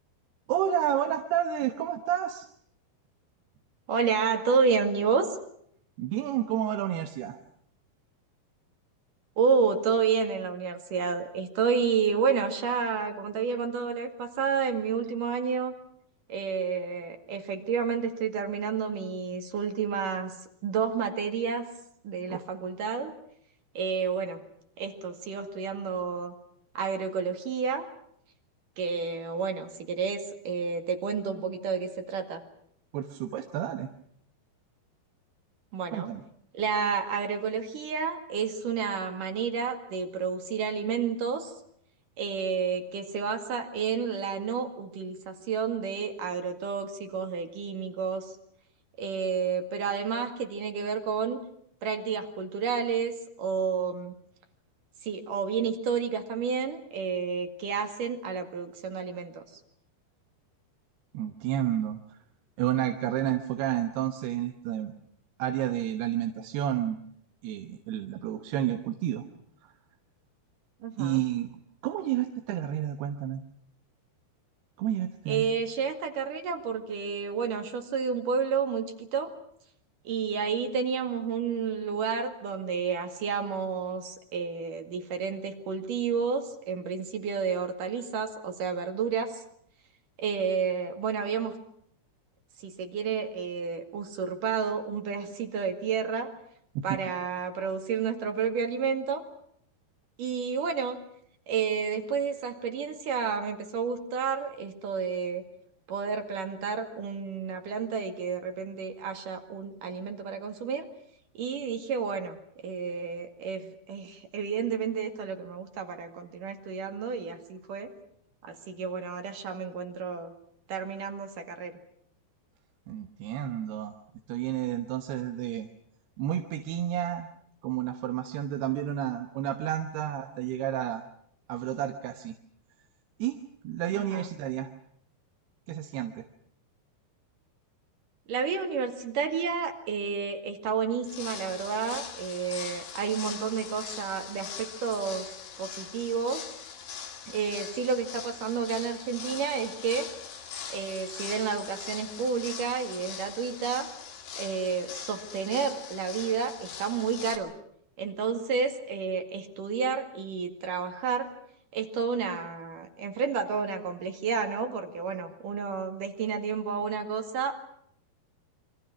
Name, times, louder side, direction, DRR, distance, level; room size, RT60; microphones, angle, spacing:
voice 1, 0.5-2.5 6.0-7.4 22.3-22.4 32.9-33.9 35.9-36.2 61.1-62.2 62.6-64.9 65.4-67.0 67.4-69.3 69.6-69.7 71.0-73.4 74.8-75.5 96.7-97.0 122.9-123.9 124.3-125.7 126.2-127.3 127.6-131.0 131.5-132.3 133.2-134.7 135.7-136.2, right 11 dB, 80° right, 6 dB, 3.1 m, -30 dB
voice 2, 3.9-5.3 9.4-15.7 16.3-20.3 20.6-21.7 22.0-23.1 23.8-24.4 24.8-26.3 26.8-27.9 28.8-32.4 35.7-36.1 36.6-41.5 42.2-48.3 49.0-51.4 51.8-54.1 55.0-59.4 70.8-71.2 75.3-79.3 80.1-89.4 90.2-91.5 92.6-96.3 96.8-99.2 100.2-101.0 101.5-105.4 105.9-110.9 111.4-117.9 118.4-120.3 120.7-121.8 133.9-134.3 138.3-145.3 145.6-146.5 147.3-150.1 150.7-153.9 154.4-157.5 158.0-161.3 161.7-167.6, right 6 dB, 60° right, 6 dB, 3.5 m, -30 dB
sound 1, 141.0-157.4, left 7 dB, 65° left, 3.8 m, -42 dB
29.0 x 24.0 x 6.0 m, 0.68 s
omnidirectional pair, 4.7 m